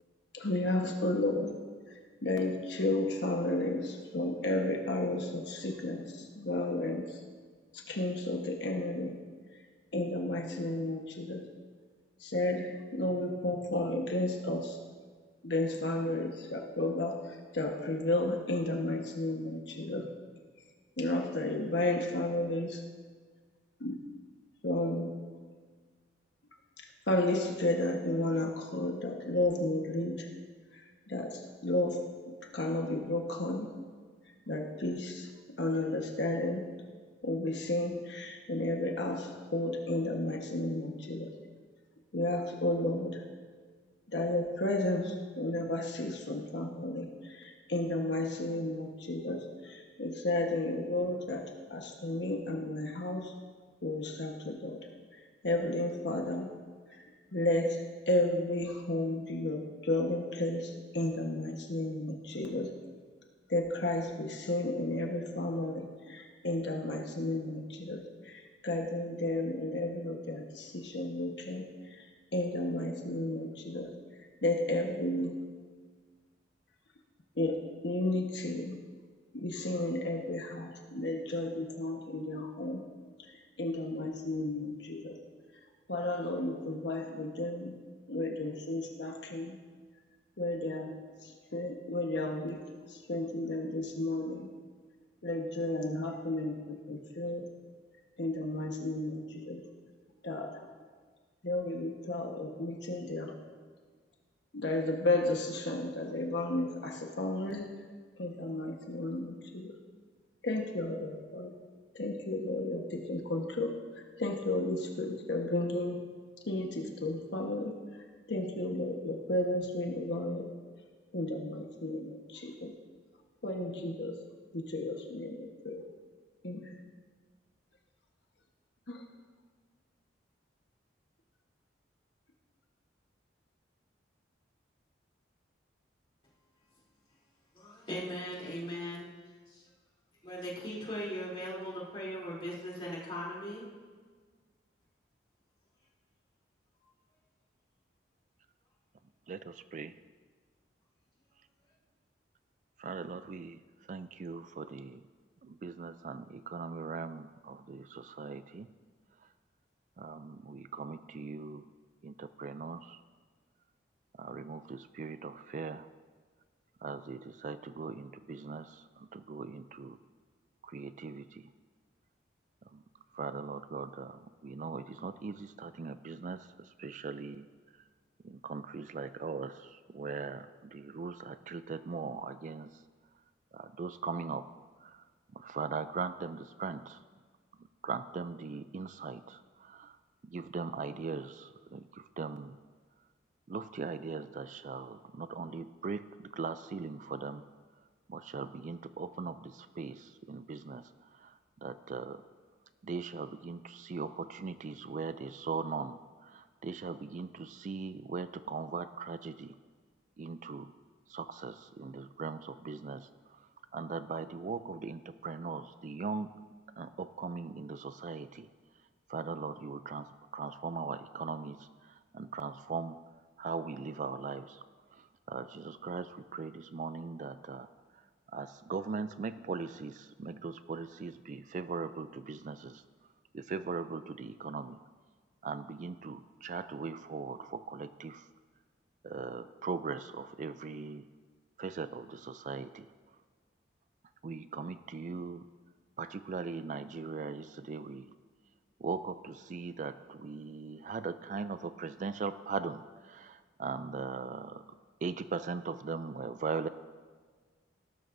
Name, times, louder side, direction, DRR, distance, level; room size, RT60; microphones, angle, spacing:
voice 1, 0.3-1.5 2.2-7.2 7.7-9.2 9.9-11.5 12.2-14.8 15.4-20.1 21.0-22.8 23.8-24.0 24.6-25.1 26.8-30.3 30.7-32.0 32.3-33.7 34.5-35.3 35.5-36.6 37.2-41.3 42.1-43.2 44.1-53.3 53.8-54.8 55.4-56.5 56.9-57.0 57.3-62.7 63.5-73.9 74.4-75.3 77.4-78.8 79.3-82.8 83.6-85.1 85.9-87.8 88.1-89.6 90.4-92.6 92.9-94.5 95.2-97.5 98.2-99.6 100.2-100.6 101.4-103.3 104.5-107.7 108.2-109.7 110.4-111.5 111.9-113.8 114.2-116.0 116.5-117.7 118.3-120.5 121.1-122.7 123.4-124.1 124.5-125.8 126.4-126.7 128.9-129.0, left 1 dB, 70° left, 2 dB, 1.2 m, -33 dB
voice 2, 137.5-139.1 139.5-139.6 140.2-143.7, equal, 30° left, -5 dB, 3.1 m, -39 dB
voice 3, 149.3-149.9 152.8-153.6 153.9-155.0 155.4-158.7 160.0-161.7 162.0-163.0 164.2-165.9 166.8-170.0 170.6-171.4 172.7-172.8 173.1-177.5 178.2-182.7 183.5-184.5 184.8-185.0 185.3-187.0 187.8-190.0 190.2-192.6 193.5-197.4 198.1-202.2 202.8-209.6 210.2-210.7 211.1-213.4 213.7-216.3 216.8-218.5 219.1-223.0 223.4-224.6 224.9-227.7 228.3-232.8 233.3-234.8 235.4-238.3 239.0-241.1 241.6-242.9 244.2-245.4 246.0-248.1 248.8-254.6 255.0-256.7, right 4 dB, 40° right, 14 dB, 0.3 m, -40 dB
17.5 x 12.5 x 2.6 m, 1.5 s
head